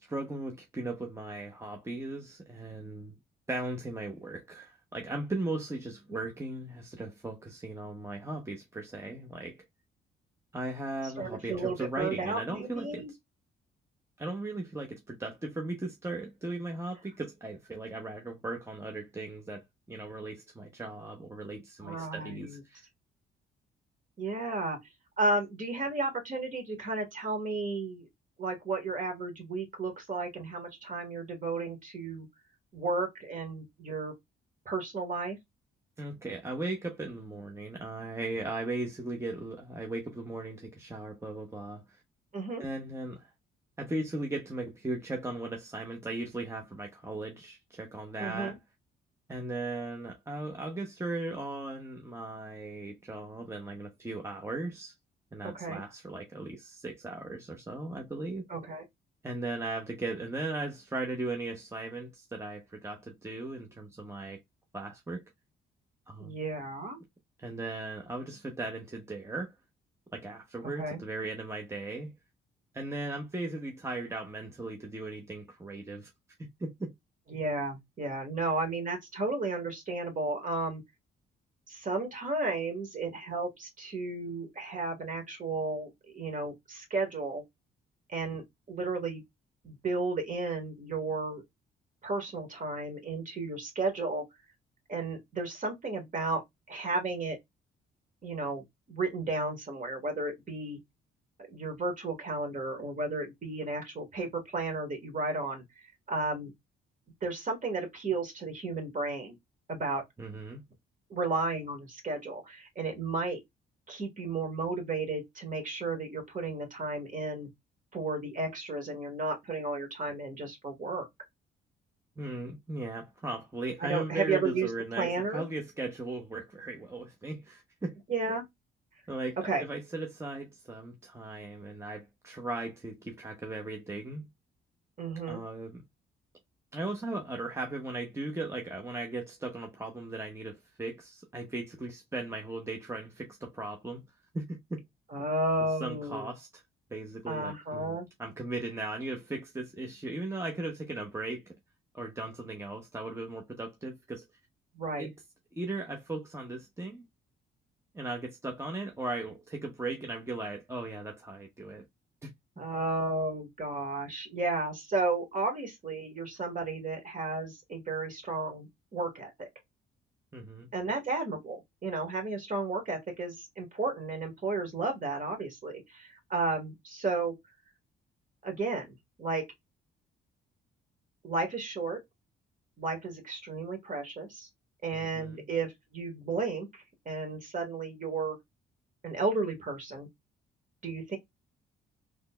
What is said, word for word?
struggling with keeping up with my hobbies and balancing my work. Like I've been mostly just working instead of focusing on my hobbies per se. Like I have a Starting to hobby in feel a little terms of bit burned writing, and I out, don't feel like maybe? it's I don't really feel like it's productive for me to start doing my hobby because I feel like I'd rather work on other things that, you know, relates to my job or relates to my studies. Right. Yeah. Um, do you have the opportunity to kind of tell me like what your average week looks like and how much time you're devoting to work and your personal life? Okay, I wake up in the morning. I I basically get I wake up in the morning, take a shower, blah blah blah, Hmm. and then I basically get to my computer, check on what assignments I usually have for my college, check on Hmm. that, and then I'll I'll get started on my job in like in a few hours, and that's Okay. lasts for like at least six hours or so, I believe. Okay. And then I have to get and then I just try to do any assignments that I forgot to do in terms of my classwork. Um, Yeah. and then I would just fit that into there, like afterwards at Okay. the very end of my day. And then I'm basically tired out mentally to do anything creative. Yeah. Yeah. No, I mean, that's totally understandable. Um, sometimes it helps to have an actual, you know, schedule and literally build in your personal time into your schedule. And there's something about having it, you know, written down somewhere, whether it be your virtual calendar or whether it be an actual paper planner that you write on. Um, there's something that appeals to the human brain about Mhm. relying on a schedule, and it might keep you more motivated to make sure that you're putting the time in for the extras and you're not putting all your time in just for work. Mm, yeah, probably. I I don't am have you very ever used a disorganized, so planner? probably a schedule would work very well with me. Yeah. Like, Okay. if I set aside some time and I try to keep track of everything, Mhm. um, I also have another habit when I do get like uh, when I get stuck on a problem that I need to fix, I basically spend my whole day trying to fix the problem. To some Oh. cost, basically, like, "Mm, Uh-huh. I'm committed now. I need to fix this issue." Even though I could have taken a break or done something else that would have been more productive because Right. it's either I focus on this thing and I'll get stuck on it, or I take a break and I realize, "Oh, yeah, that's how I do it." Oh gosh. Yeah. So obviously you're somebody that has a very strong work ethic. Mhm. And that's admirable. You know, having a strong work ethic is important and employers love that, obviously. Um, so again, like life is short, life is extremely precious. And Mhm. if you blink and suddenly you're an elderly person, do you think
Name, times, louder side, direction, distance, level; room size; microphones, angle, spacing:
voice 1, 0.0-3.2 3.5-9.6 10.5-13.0 14.2-22.8 36.0-42.0 42.6-43.3 43.8-48.6 49.3-54.9 55.3-58.4 59.2-64.4 64.7-65.2 66.1-66.4 67.4-69.5 70.1-72.1 72.7-76.1 76.4-76.9 110.2-110.6 122.2-128.0 129.1-134.3 135.3-135.8 136.7-144.0 144.3-144.8 145.8-146.6 146.9-147.9 148.2-151.5 151.9-154.2 155.0-155.1 155.6-157.0 157.9-161.9 162.2-162.3 170.3-170.7 184.9-185.4, right 2 dB, 15° right, 0.8 m, -37 dB
voice 2, 11.2-13.1 21.8-22.6 24.2-24.8 25.2-28.1 28.4-32.3 32.7-34.1 34.6-35.4 42.3-42.7 48.2-48.5 55.5-55.8 58.5-58.8 66.2-67.0 70.8-71.0 77.3-80.8 81.7-87.4 88.1-89.2 89.6-91.4 92.0-94.2 94.9-96.4 96.7-97.4 98.2-100.8 101.5-105.6 106.1-106.5 107.2-109.4 109.7-110.0 111.1-113.4 113.9-117.5 117.9-121.1 123.8-124.7 125.0-125.5 128.1-128.4 129.4-129.6 135.0-135.4 145.1-146.3 147.3-148.1 154.7-155.1 162.6-169.5 170.7-177.3 178.4-179.4 181.2-182.0 182.8-184.5 184.8-188.4 189.0-190.1 190.8-191.2, right 3 dB, 40° right, 1.7 m, -33 dB
3.9 x 3.2 x 2.2 m
cardioid pair, 90°, 20 cm